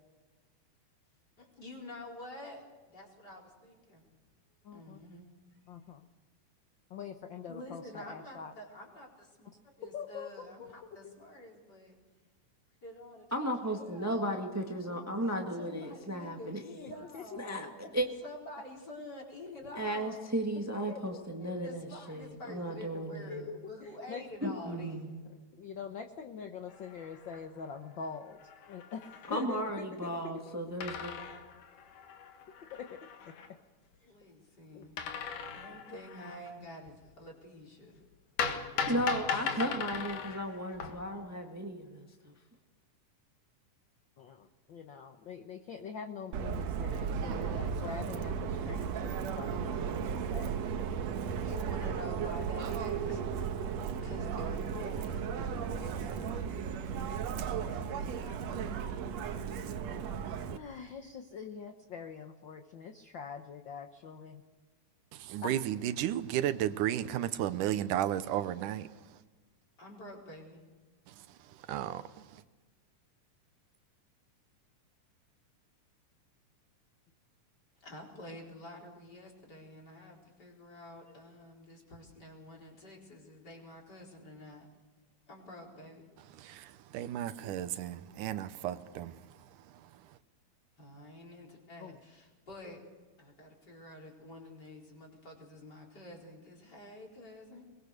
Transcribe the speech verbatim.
You know what? That's what I was thinking. Mm-hmm. Mm-hmm. I'm waiting for Endo to post that I'm not, the, I'm not the smartest, uh, I'm not the smartest, but I'm not posting nobody pictures on. I'm not doing it. It's not happening. It's not happening. Somebody's son eat it all. Ass titties. I ain't posting none of that shit. I'm not doing it. Who ate it all? You know, next thing they're gonna sit here and say is that I'm bald. I'm already bald, so there's. Listen, one thing I ain't got is alopecia. No, I cut my hair because I wanted to. I don't have any of that stuff. You know, they they can't. They have no opinions. So I think it's just yeah, it's very unfortunate. It's tragic, actually. Breezy, did you get a degree and come into a million dollars overnight? I'm broke, baby. Oh. I played the lottery yesterday, and I have to figure out um, this person that won in Texas, is they my cousin or not? I'm broke, baby. They my cousin, and I fucked them. I ain't into that, oh. But I gotta figure out if one of these motherfuckers is my cousin. Cause hey, cousin.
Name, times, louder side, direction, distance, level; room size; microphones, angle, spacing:
voice 1, 1.4-2.6 2.9-4.0 4.7-5.3 7.5-9.5 9.8-11.9 12.8-14.4 14.9-20.3 21.4-25.1 34.0-35.0 35.5-37.9 38.9-39.7 51.2-53.2 53.8-56.5 57.5-58.7 69.8-70.6 77.8-84.7 85.3-86.0 90.8-92.8 93.2-97.6, left 1 dB, 30° left, 4.7 m, -48 dB
voice 2, 4.6-5.0 5.7-6.0 6.9-8.5 9.8-10.7 11.0-11.2 16.8-17.2 20.9-21.2 21.5-21.6 23.3-23.6 24.1-24.2 25.6-28.4 28.7-30.4 32.7-33.0 34.7-34.9 39.4-39.7 44.2-50.6 58.0-58.4 60.5-64.4 65.4-65.5 91.8-92.0, left 6 dB, 65° left, 1.2 m, -44 dB
voice 3, 13.3-16.6 17.4-18.1 19.8-23.5 24.4-25.2 29.3-31.1 38.9-42.3, right 1 dB, 10° right, 0.7 m, -35 dB
sound 1, 26.7-27.7 28.1-28.2 28.3-29.5 30.8-33.5 35.0-36.5 38.4-41.2, left 6 dB, 85° left, 3.3 m, -39 dB
Subway metro underground, 46.3-60.6, right 7 dB, 65° right, 2.1 m, -35 dB
voice 4, 65.1-69.2 71.1-72.4 86.3-90.2, right 12 dB, 90° right, 2.4 m, -34 dB
22.5 x 21.5 x 6.7 m
omnidirectional pair, 3.6 m